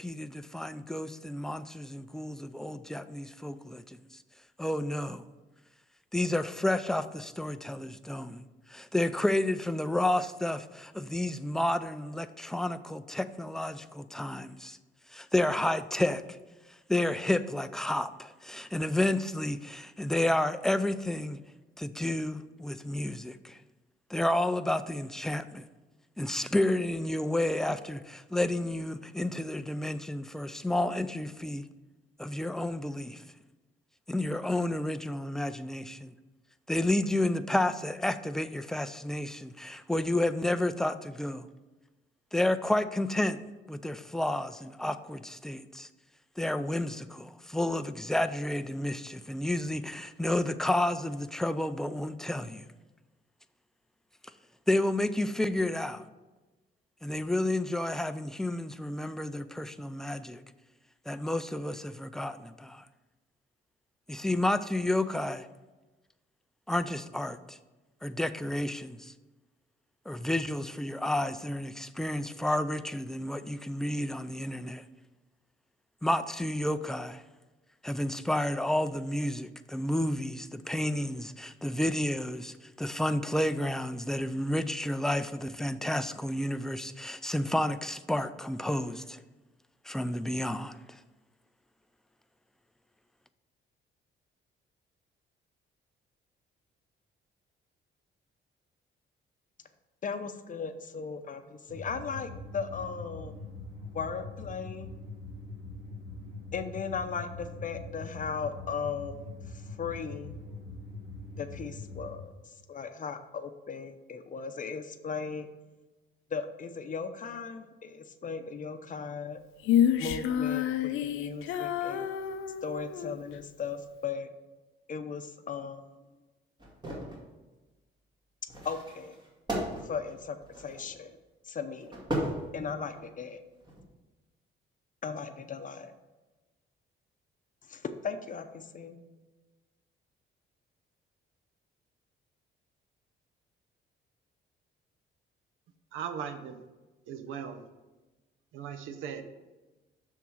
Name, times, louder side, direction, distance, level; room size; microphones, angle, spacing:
voice 1, 0.0-4.2 4.6-5.2 6.1-8.4 8.7-14.8 15.1-16.4 16.7-21.4 21.8-23.6 24.1-25.6 26.2-31.6 32.2-33.2 34.1-36.1 36.7-41.5 42.3-43.4 43.7-45.9 46.4-52.6 54.2-54.3 54.7-56.0 57.0-60.4 61.1-62.9 64.1-65.5 66.7-67.6 68.0-69.1 70.1-74.8 76.0-77.2 77.8-89.2 89.8-91.0, left 1 dB, ahead, 0.3 m, -31 dB
voice 2, 100.0-103.3 103.9-104.9 106.5-110.3 111.4-115.5 116.3-119.4 119.9-122.1 122.6-124.3 124.9-125.9 128.6-129.2 129.8-131.1 131.5-131.9 132.5-133.4 135.0-135.9 137.7-139.0, left 6 dB, 40° left, 0.7 m, -37 dB
sound 1, 101.7-112.1, left 2 dB, 70° right, 2.0 m, -43 dB
Female singing, 119.6-123.2, left 10 dB, 90° left, 0.5 m, -28 dB
sound 2, 126.6-127.2 128.5-131.0 131.9-133.1 133.6-133.8, right 1 dB, 20° right, 2.1 m, -36 dB
voice 3, 145.9-146.6 147.1-147.6 148.5-149.2, right 7 dB, 90° right, 0.7 m, -38 dB
6.8 x 3.6 x 6.2 m
cardioid pair, 90°, 20 cm